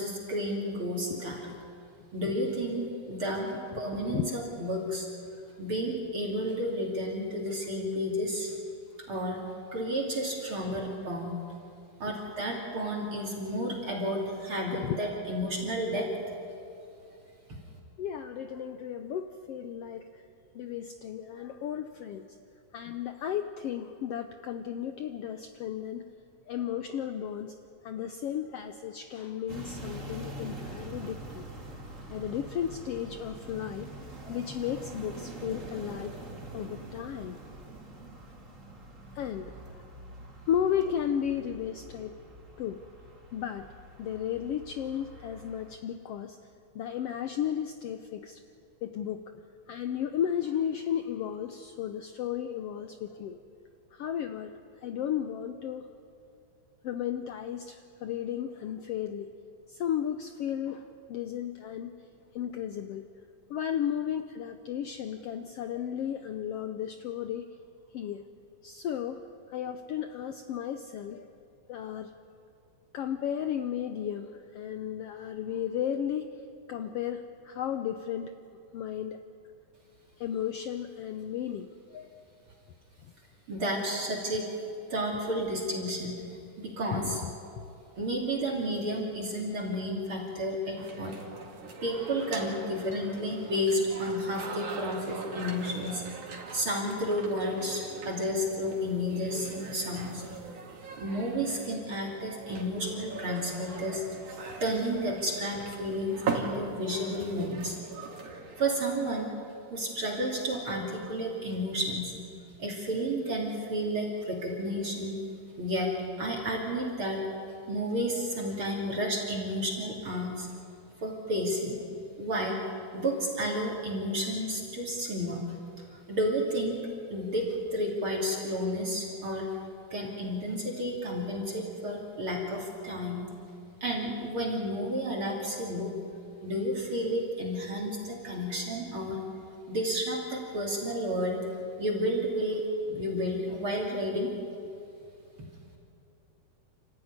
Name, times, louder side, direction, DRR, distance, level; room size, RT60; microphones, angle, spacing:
voice 1, 0.0-1.4 2.1-5.1 5.6-8.5 9.1-9.4 9.7-11.4 12.0-16.1 17.5-17.6 83.5-84.5 84.9-86.2 86.6-87.2 87.9-91.2 91.8-96.0 96.5-100.2 100.9-104.0 104.3-107.8 108.2-109.3 109.7-112.1 112.6-115.2 115.6-115.9 116.2-117.2 117.7-120.5 121.0-121.8 122.2-122.6 122.9-125.4 126.1-126.8 127.1-129.5 129.9-133.2 133.8-135.9 136.4-139.2 139.7-141.4 141.8-144.3, equal, 45° right, -2 dB, 3.5 m, -31 dB
voice 2, 4.0-4.3 10.6-10.8 12.1-12.2 14.8-15.0 18.0-20.2 20.5-22.4 22.7-26.0 26.5-27.5 27.8-31.5 32.1-33.9 34.2-36.2 36.5-37.4 39.1-39.8 40.5-42.2 42.6-42.8 43.3-43.7 44.0-46.4 46.7-48.4 48.8-49.4 49.7-53.4 53.9-54.5 54.8-55.9 56.8-59.3 59.7-61.9 62.3-63.1 63.5-67.5 67.9-68.2 68.6-69.2 69.5-71.2 71.7-72.1 72.9-76.4 76.7-78.3 78.7-79.2 80.2-82.2 86.9-87.3 98.1-98.2, left 9 dB, 70° left, 8 dB, 1.5 m, -34 dB
sound 1, 29.5-45.8, right 1 dB, 25° right, 2.5 m, -45 dB
sound 2, 90.8-109.2, right 4 dB, 80° right, 3.8 m, -41 dB
30.0 x 14.0 x 9.6 m, 2.6 s
omnidirectional pair, 3.4 m